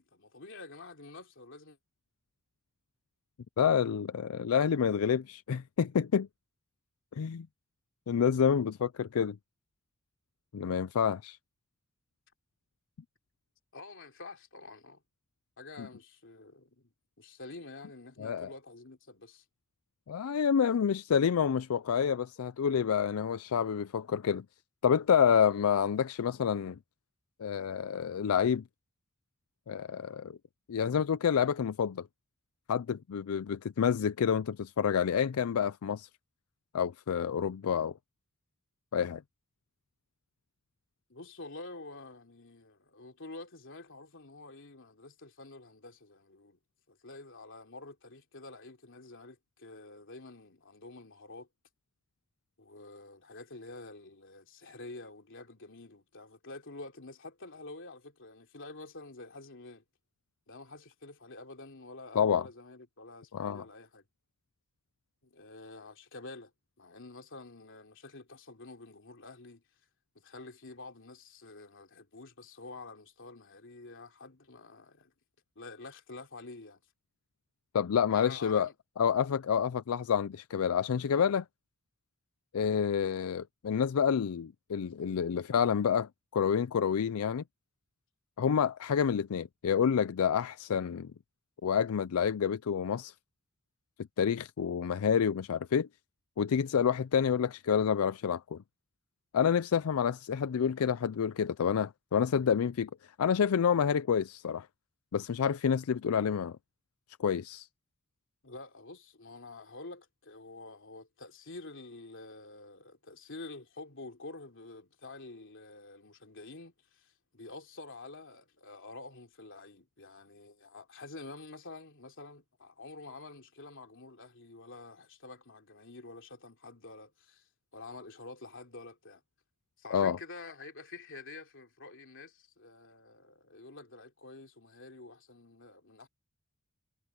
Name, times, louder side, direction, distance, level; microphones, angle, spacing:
voice 1, 0.0-1.8 13.7-15.0 15.6-19.4 41.1-46.6 46.9-51.5 52.6-59.8 60.5-64.0 65.2-66.5 66.8-69.6 70.1-75.1 75.5-76.8 78.1-78.7 108.4-129.2 129.8-136.1, left 3 dB, 65° left, 3.3 m, -48 dB
voice 2, 3.6-6.3 7.2-7.5 8.1-9.4 10.5-11.4 15.8-15.9 18.2-18.5 20.1-24.4 24.8-26.8 27.4-28.6 29.7-30.4 30.7-32.1 32.7-36.1 36.7-37.9 38.9-39.2 62.2-62.5 63.3-63.6 77.7-78.7 79.0-81.4 82.5-87.4 88.4-91.1 91.6-93.1 94.2-95.9 96.4-98.6 99.3-102.9 103.2-104.7 105.1-106.6 107.2-107.7 129.9-130.2, left 7 dB, 90° left, 0.4 m, -28 dB
head